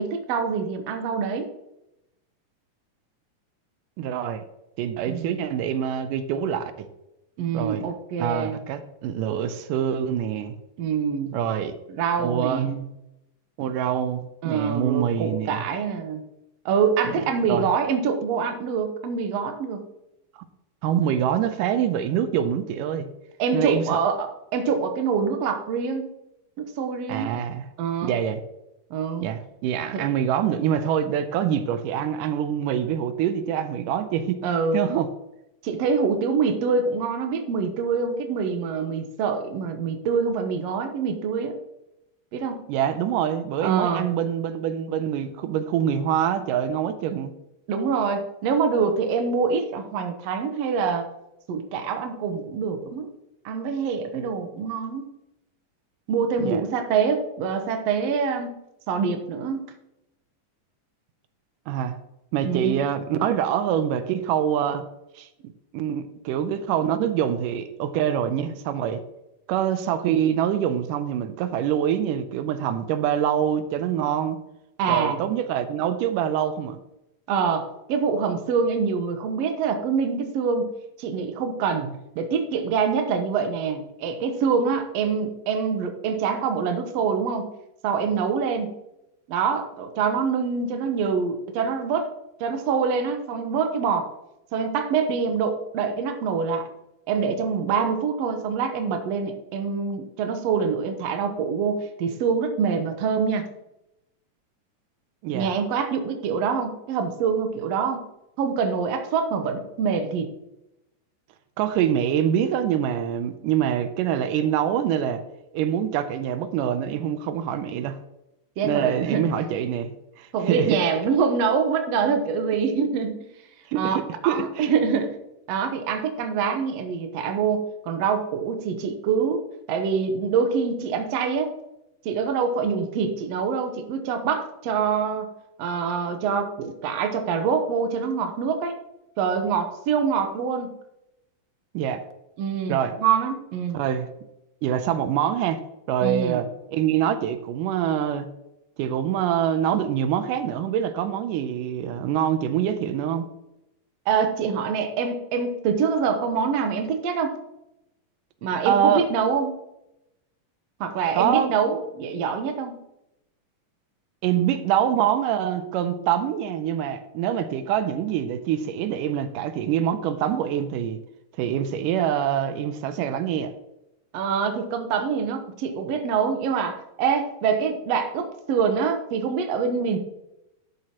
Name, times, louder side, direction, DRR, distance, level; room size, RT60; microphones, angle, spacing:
voice 1, 0.0-1.5 5.1-5.4 7.4-8.6 10.8-11.4 11.9-12.9 14.4-16.2 16.6-19.8 23.4-26.1 26.6-27.3 27.8-28.1 28.9-29.3 29.9-30.0 34.4-34.8 35.6-41.5 42.3-42.6 43.6-44.1 47.7-51.1 51.5-53.1 53.4-55.1 56.1-58.6 58.9-59.6 62.4-62.8 74.8-75.2 77.3-80.7 81.0-87.5 87.8-88.7 89.3-92.1 92.4-94.1 94.5-96.7 97.1-103.4 105.3-108.0 108.4-110.3 118.6-119.2 120.3-123.2 123.7-124.0 124.2-125.2 125.5-129.4 129.7-131.5 132.0-135.3 135.6-138.8 139.2-140.7 142.4-143.8 146.0-146.4 154.1-157.4 158.4-159.5 160.8-162.8 174.1-180.0, right 6 dB, 65° right, 6 dB, 1.8 m, -25 dB
voice 2, 4.0-4.4 4.8-6.9 7.5-7.9 8.2-10.5 11.3-11.7 12.2-12.7 13.6-15.6 17.1-17.2 17.5-17.7 20.8-23.1 23.5-24.0 27.1-27.7 28.0-28.4 29.2-34.4 34.7-35.1 42.7-47.3 56.4-56.6 61.7-62.0 62.3-64.8 65.2-65.3 65.7-69.0 69.5-74.4 74.9-76.8 105.2-105.5 111.6-115.2 115.5-118.0 118.6-120.8 123.7-124.7 141.7-142.0 142.7-143.0 143.7-144.1 144.6-145.6 145.9-148.3 148.8-153.3 158.7-159.0 161.1-161.5 164.2-171.0 171.4-173.5, right 9 dB, 85° right, 10 dB, 2.2 m, -25 dB
12.0 x 7.3 x 2.9 m, 0.88 s
omnidirectional pair, 3.7 m